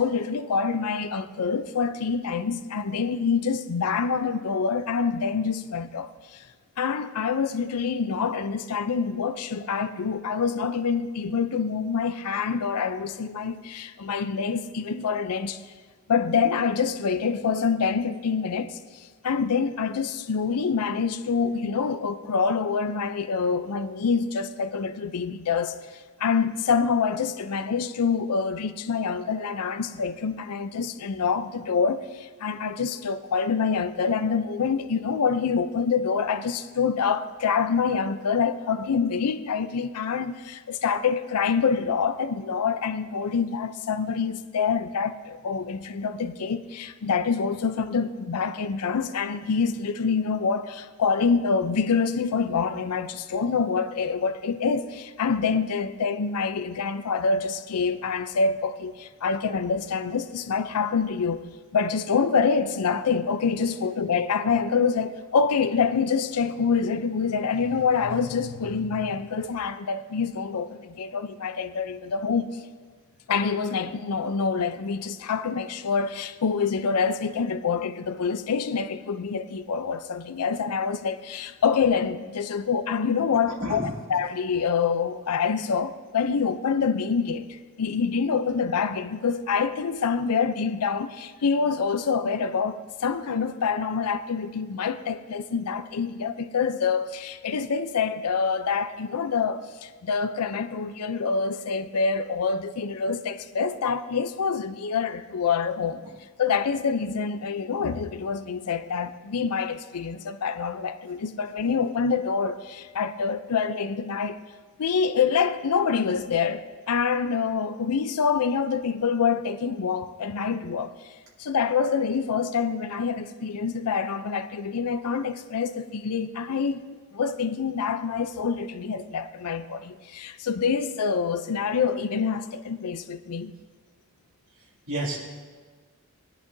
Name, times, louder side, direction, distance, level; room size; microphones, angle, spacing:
voice 1, 0.0-6.4 6.8-15.6 16.1-25.8 26.2-61.5 61.7-72.6 73.3-83.8 84.1-106.0 106.4-114.4 114.8-120.9 121.4-126.8 127.1-133.5, left 5 dB, 90° left, 0.5 m, -26 dB
voice 2, 83.6-83.9 106.0-106.1 134.6-135.2, right 1 dB, 65° right, 2.6 m, -31 dB
19.5 x 10.5 x 2.7 m
head